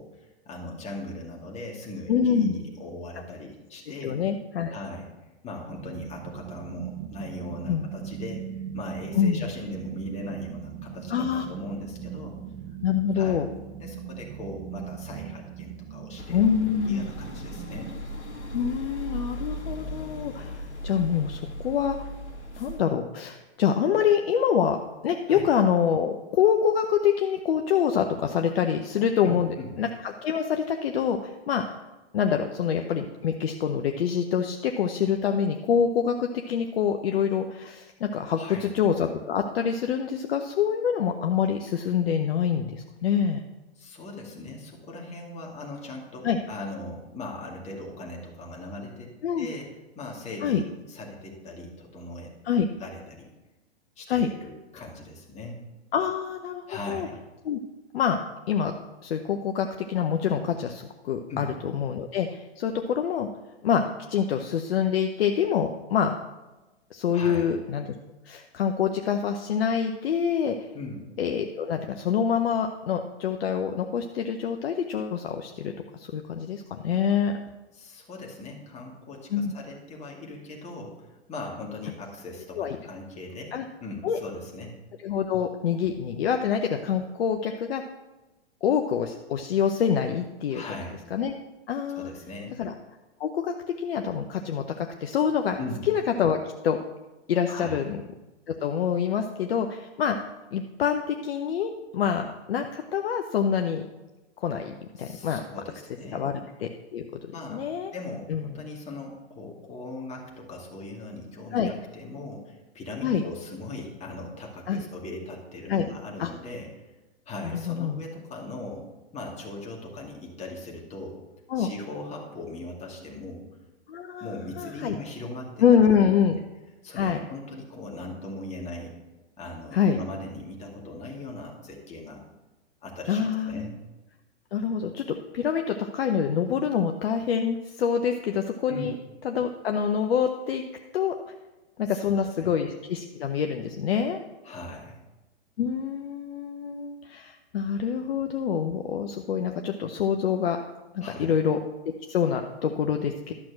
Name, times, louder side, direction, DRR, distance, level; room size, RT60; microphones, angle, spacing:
voice 1, 0.0-4.2 4.7-5.1 5.4-12.4 13.1-13.4 13.8-16.4 16.8-17.9 25.3-25.4 29.2-29.7 38.3-38.7 43.8-49.7 50.0-50.6 50.9-52.3 52.8-53.3 54.0-55.6 56.7-57.2 61.3-61.5 67.1-67.5 70.7-71.0 77.7-83.6 83.8-84.8 90.5-91.0 92.0-92.6 95.6-95.8 97.5-97.9 105.0-106.3 107.3-107.7 107.9-116.7 117.3-118.8 119.1-121.2 121.5-123.5 124.2-125.8 126.3-126.4 126.8-128.9 129.4-132.2 132.8-133.8 138.7-138.9 141.9-142.5 144.4-145.0 151.0-151.3, left 2 dB, 20° left, -1 dB, 2.3 m, -39 dB
voice 2, 2.1-2.5 4.0-4.7 7.7-7.9 9.2-9.5 11.1-11.5 12.8-13.5 16.3-17.1 18.5-22.1 22.6-31.6 32.1-43.4 46.2-46.4 49.2-49.5 50.4-50.6 52.5-52.7 54.1-54.3 55.9-57.1 57.4-57.6 57.9-58.2 58.5-58.7 59.0-63.3 63.6-66.1 66.9-67.9 68.3-70.7 71.2-77.4 79.3-79.5 82.6-82.8 83.5-83.6 84.0-84.2 85.0-87.8 88.6-90.6 91.1-91.3 91.7-92.1 92.6-92.7 93.2-95.6 95.9-96.4 96.6-96.8 97.3-98.0 98.5-100.2 100.5-103.9 104.4-105.4 106.1-107.9 108.3-108.5 111.5-111.7 113.0-113.2 114.7-114.8 115.7-115.9 116.2-116.3 117.5-118.0 121.5-121.7 123.9-125.0 125.6-126.4 127.0-127.2 129.7-130.0 133.1-133.7 134.5-138.9 139.2-140.6 140.9-141.1 141.8-144.2 145.6-150.6 150.9-151.6 151.8-153.3, left 7 dB, 60° left, 5 dB, 0.8 m, -26 dB
sound 1, 5.7-17.9, right 9 dB, 25° right, 0.5 m, -39 dB
sound 2, 16.2-22.8, equal, 80° left, 1.8 m, -37 dB
12.0 x 6.0 x 6.3 m, 1.1 s
hypercardioid pair, 115°, 33 cm